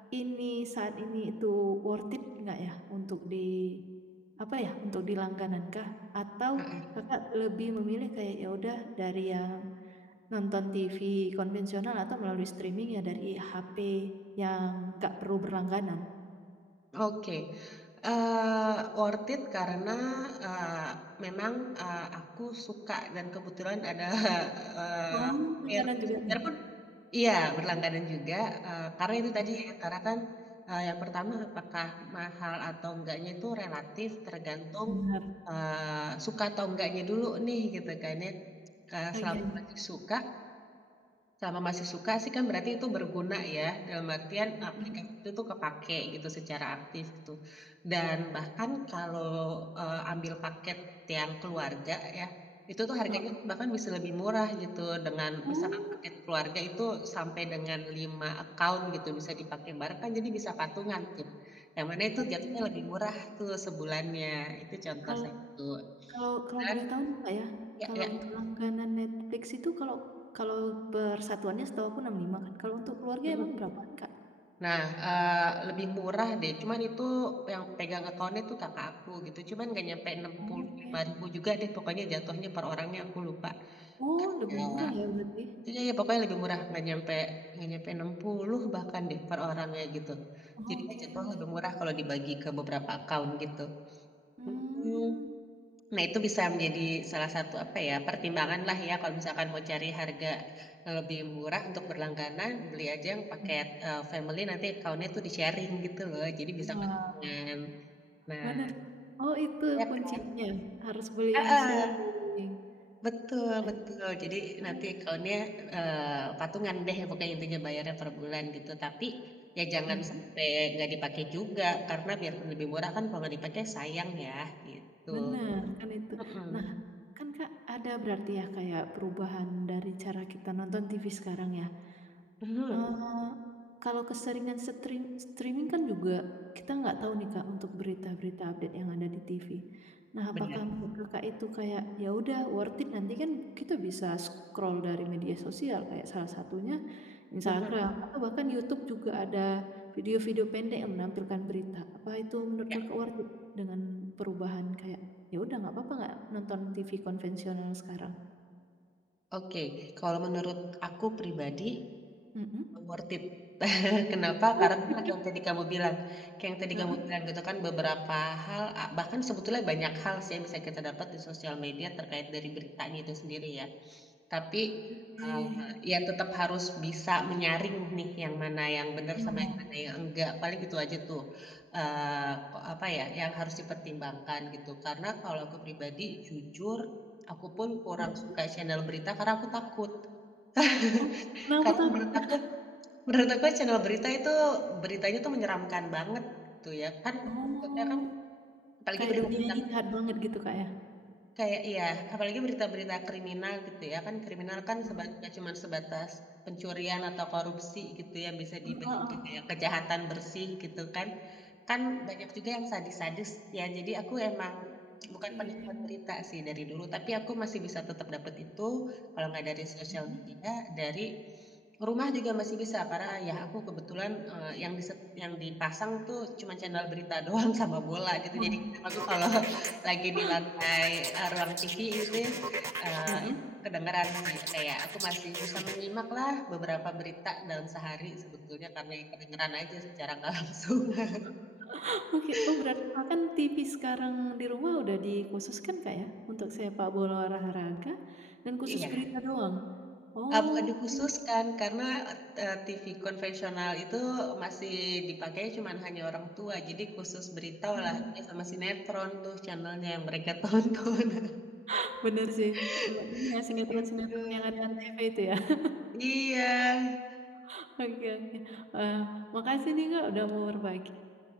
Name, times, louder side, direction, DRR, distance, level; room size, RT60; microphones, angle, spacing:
voice 1, 0.1-3.8 4.4-9.7 10.3-14.1 14.4-16.1 25.1-26.4 34.9-35.3 39.1-39.6 44.6-44.9 53.1-53.2 55.4-56.0 62.2-62.7 65.0-65.3 66.1-67.5 67.9-70.0 70.3-74.1 80.4-81.0 84.0-85.5 90.6-91.4 94.4-95.3 103.4-103.5 106.6-107.3 108.4-108.7 109.2-112.6 113.6-113.7 114.7-114.8 119.9-120.2 125.1-126.7 127.2-132.0 132.7-133.3 133.8-135.1 135.4-136.3 136.7-144.3 144.5-149.6 150.0-153.1 153.5-155.0 155.3-158.2 162.3-162.6 164.6-164.7 166.7-167.0 175.2-175.6 179.2-179.5 188.0-188.1 191.0-191.1 191.5-191.9 192.3-192.4 197.2-198.1 199.0-200.7 204.8-205.1 208.6-209.2 215.3-215.8 219.9-220.2 228.3-228.6 230.1-230.4 233.1-233.4 241.7-249.6 250.1-251.1 257.7-258.0 261.7-262.6 262.9-265.7 267.4-270.9, right 1 dB, 40° right, 6 dB, 1.3 m, -34 dB
voice 2, 16.9-25.3 25.7-25.9 26.3-26.6 27.1-30.3 30.7-35.0 35.5-38.4 38.9-39.4 39.7-40.3 41.4-50.8 51.1-52.3 52.8-55.6 56.3-65.2 65.6-66.2 66.6-66.8 67.8-68.1 73.3-73.5 74.6-80.6 80.9-83.9 84.4-84.9 85.7-93.7 94.5-95.2 95.9-106.8 107.1-107.7 108.3-108.7 109.7-110.3 111.3-112.0 113.0-119.1 119.6-124.8 125.1-125.3 126.2-126.7 132.4-132.8 140.3-140.6 147.4-147.8 152.7-152.8 159.3-161.8 162.8-163.2 163.6-174.8 175.2-186.9 187.3-190.0 190.5-192.4 193.1-196.3 196.6-197.3 197.7-198.0 198.9-199.3 201.4-206.2 206.5-208.9 209.2-214.7 215.1-221.1 221.8-233.3 233.6-241.3 242.3-242.6 248.6-249.0 250.3-261.4 262.5-263.3 263.7-263.8 264.1-264.5 265.9-267.0, equal, ahead, 3 dB, 1.4 m, -35 dB
sound 1, 228.9-229.7 230.6-233.1 234.0-235.8, right 3 dB, 15° right, 0.9 m, -37 dB
24.5 x 16.5 x 8.0 m, 2.4 s
head